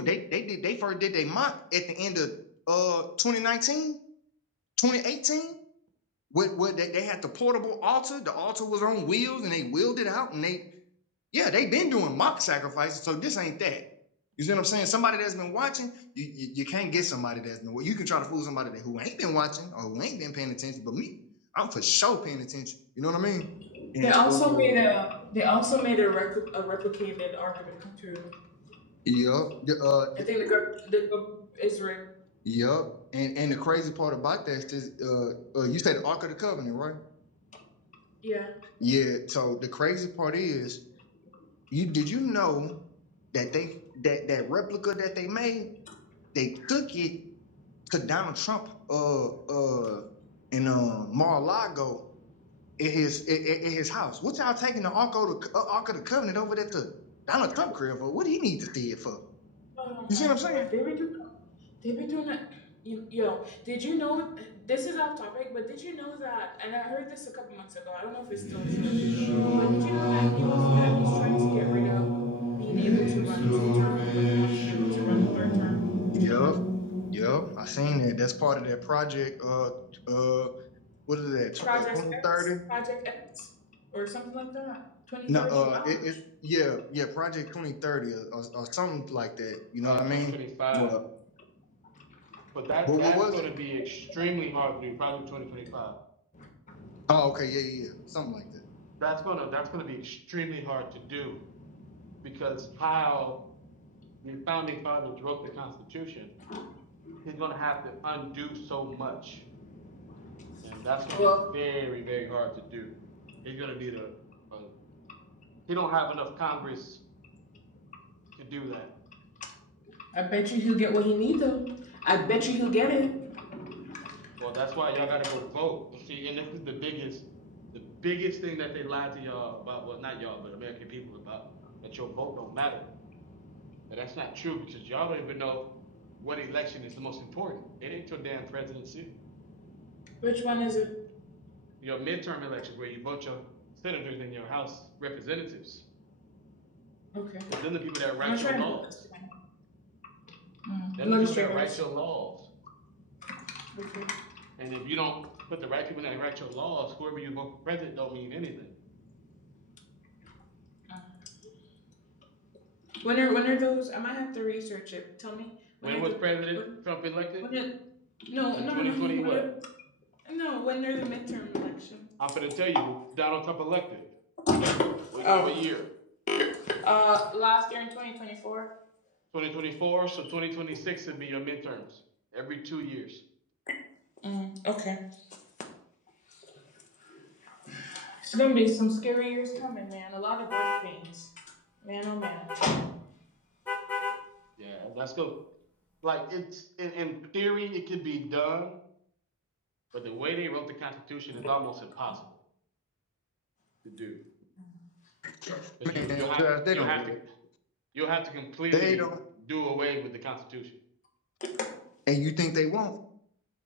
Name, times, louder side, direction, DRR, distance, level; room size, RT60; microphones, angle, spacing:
voice 1, 0.0-2.3 2.7-4.0 4.8-5.6 6.3-10.6 11.3-13.8 14.4-21.1 21.5-23.5 23.9-24.7 29.1-30.3 32.4-32.9 33.1-37.0 38.8-40.8 41.7-42.8 43.3-45.7 46.3-47.1 47.9-50.0 50.5-52.0 52.8-56.9 57.3-59.2 60.1-60.7 76.1-76.6 77.1-79.7 80.1-80.5 81.1-82.6 85.3-86.2 86.4-90.3 90.7-91.0 92.9-93.4 97.1-98.6 205.2-207.2 208.7-209.2 212.1-213.0, left 5 dB, 85° left, 13 dB, 0.6 m, -28 dB
voice 2, 23.7-28.3 30.3-32.0 38.2-38.5 59.8-61.3 61.8-62.4 62.8-68.9 69.5-72.1 72.6-75.7 76.1-76.5 81.6-82.2 82.7-82.8 83.4-83.5 83.9-84.8 85.1-86.0 92.3-92.4 95.6-95.8 96.3-97.0 98.7-99.0 101.8-102.3 106.4-106.7 107.0-107.3 109.6-111.5 113.0-113.5 120.1-124.3 125.2-125.3 127.5-128.1 130.9-132.0 133.2-134.0 139.3-139.4 139.7-139.9 140.2-140.9 147.1-147.6 148.2-148.7 150.3-150.4 150.6-151.7 153.2-154.5 160.9-161.1 163.0-165.5 165.8-166.0 167.4-167.6 168.2-169.4 170.2-172.1 174.5-175.5 176.3-178.7 184.2-185.0 187.1-187.3 187.6-191.3 191.8-192.8 204.6-204.7 211.6-211.7, left 2 dB, 35° left, 4 dB, 1.4 m, -30 dB
Singing / Musical instrument, 68.3-78.4, equal, 60° left, 1.8 m, -26 dB
voice 3, 89.8-90.9 92.5-95.9 99.0-101.4 102.2-103.4 104.2-106.3 107.2-109.4 110.6-111.3 111.5-112.9 113.4-114.1 114.5-114.7 115.7-117.0 118.4-118.9 124.4-127.2 127.7-131.4 131.9-132.8 133.9-135.6 136.2-139.1 141.8-143.4 143.8-145.8 147.6-148.8 151.0-152.3 154.6-155.1 155.5-158.7 165.8-167.4 168.5-169.4 172.2-174.1 175.1-175.8 179.3-182.0 182.3-183.2 194.6-195.3 196.0-198.8 199.9-202.1 203.8-204.2 205.9-206.4 206.7-207.0 207.9-209.0 209.5-210.7, right 4 dB, 65° right, 8 dB, 1.1 m, -33 dB
sound 1, 190.5-190.9 192.2-192.6 193.7-194.2, left 4 dB, 10° left, 1.7 m, -32 dB
7.7 x 6.7 x 4.5 m, 0.64 s
head